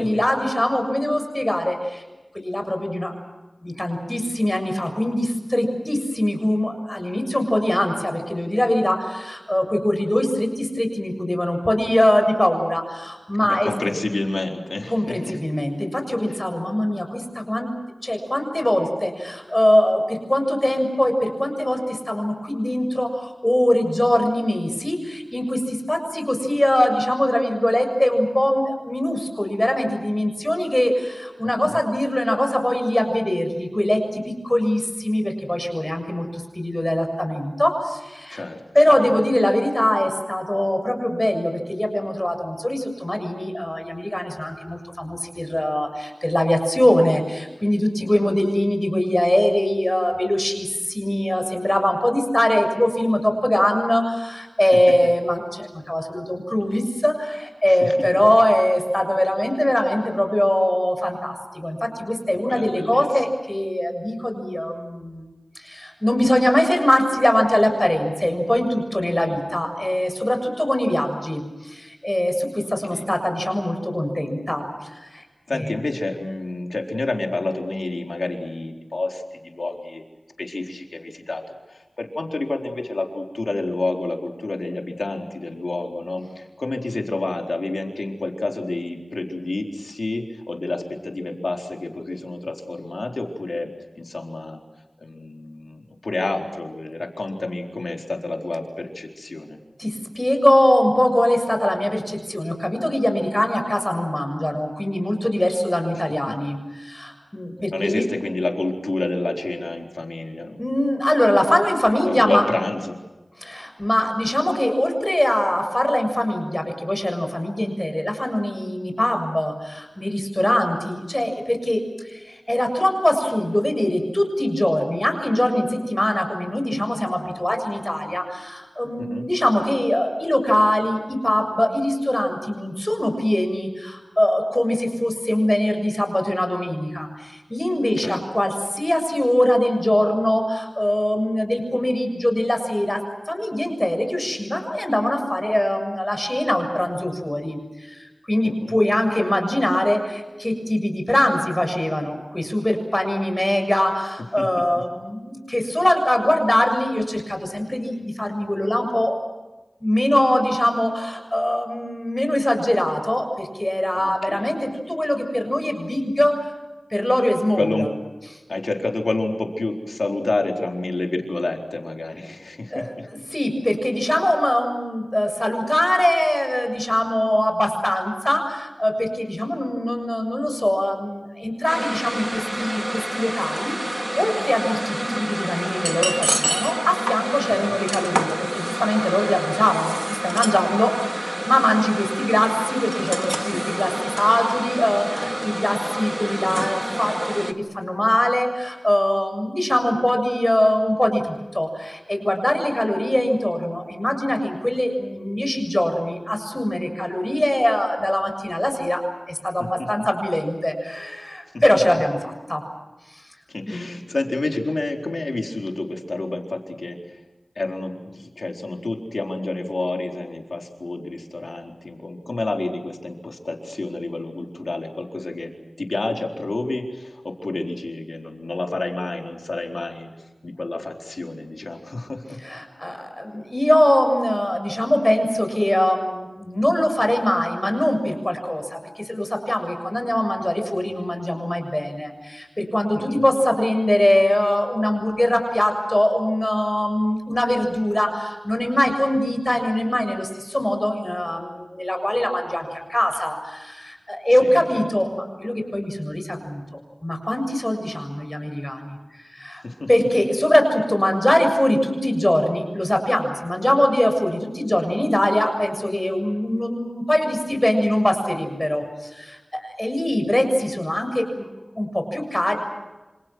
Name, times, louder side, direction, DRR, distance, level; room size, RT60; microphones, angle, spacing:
voice 1, 0.0-2.0 2.3-3.1 3.6-13.7 14.9-17.7 18.0-38.4 38.7-65.3 65.5-75.2 75.5-75.7 99.8-108.1 110.6-112.4 113.4-159.2 159.8-166.5 166.9-167.9 172.7-209.0 209.3-212.6 213.7-213.9 232.4-256.6 257.0-259.0 259.3-259.6 259.9-271.5 271.7-272.6, left 1 dB, 20° left, 5 dB, 7.0 m, -22 dB
voice 2, 13.4-15.4 31.4-31.8 38.3-38.6 39.0-39.2 48.0-48.3 57.6-57.8 62.3-63.1 69.1-69.4 72.6-73.1 75.5-80.0 80.4-81.4 81.7-94.6 95.0-99.6 107.7-110.6 112.0-113.0 129.0-129.2 138.0-138.2 148.4-148.8 154.4-154.5 154.7-154.8 164.0-164.5 167.6-167.9 168.5-173.1 187.6-187.7 193.4-193.8 209.8-209.9 213.5-217.0 217.6-230.1 230.4-232.4 243.0-243.2 254.4-254.9 259.6-259.9, left 2 dB, 90° left, 2 dB, 4.1 m, -29 dB
sound 1, 181.7-197.5, right 1 dB, 20° right, 2.3 m, -27 dB
28.5 x 27.0 x 6.3 m, 1.1 s
wide cardioid pair, 50°, 0 cm